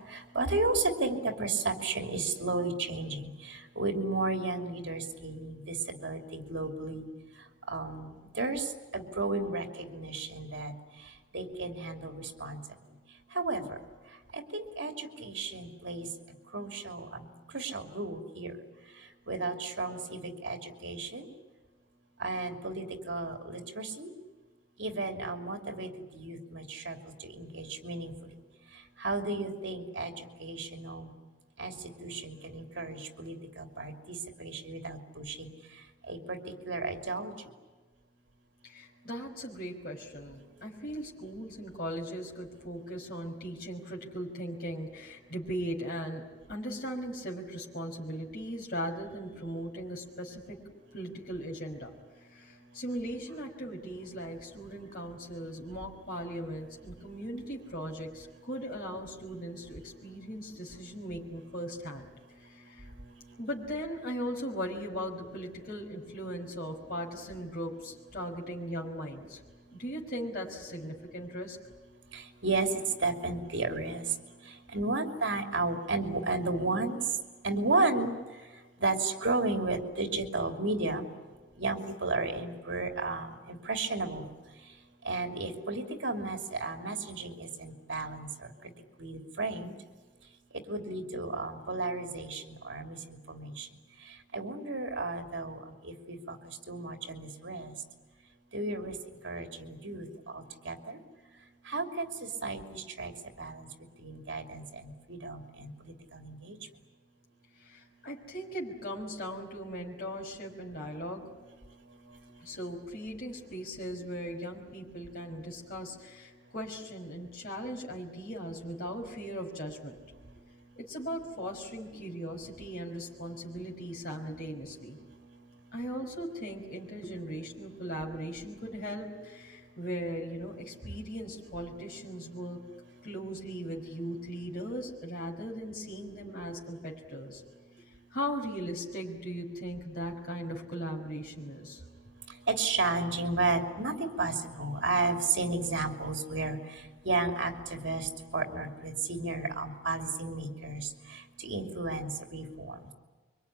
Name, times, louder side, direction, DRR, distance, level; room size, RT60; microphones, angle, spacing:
voice 1, 0.1-7.0 7.7-8.6 8.9-10.7 11.3-12.6 13.3-13.6 14.3-16.1 16.5-18.5 19.3-21.3 22.2-24.1 24.8-27.0 27.4-28.1 29.0-31.1 31.6-31.7 32.0-35.5 36.1-36.4 36.7-37.3 72.1-72.7 73.0-74.0 74.7-77.0 77.4-78.1 78.8-81.1 81.6-84.3 85.0-88.5 89.0-89.7 90.7-93.7 94.3-95.6 95.8-96.4 96.7-97.7 98.5-98.9 99.2-100.1 100.3-101.0 101.7-102.1 102.4-103.1 103.4-103.7 104.0-106.6 142.5-146.6 147.0-150.9 151.4-152.8, right 3 dB, 80° right, 5 dB, 3.0 m, -33 dB
voice 2, 38.6-46.2 46.5-50.6 50.9-51.9 52.3-62.0 62.5-62.9 63.4-69.4 69.7-71.6 107.6-111.3 112.4-120.0 120.8-125.0 125.7-132.6 133.0-137.4 138.1-141.8, equal, 50° left, -2 dB, 5.3 m, -38 dB
25.0 x 24.0 x 9.9 m, 1.3 s
head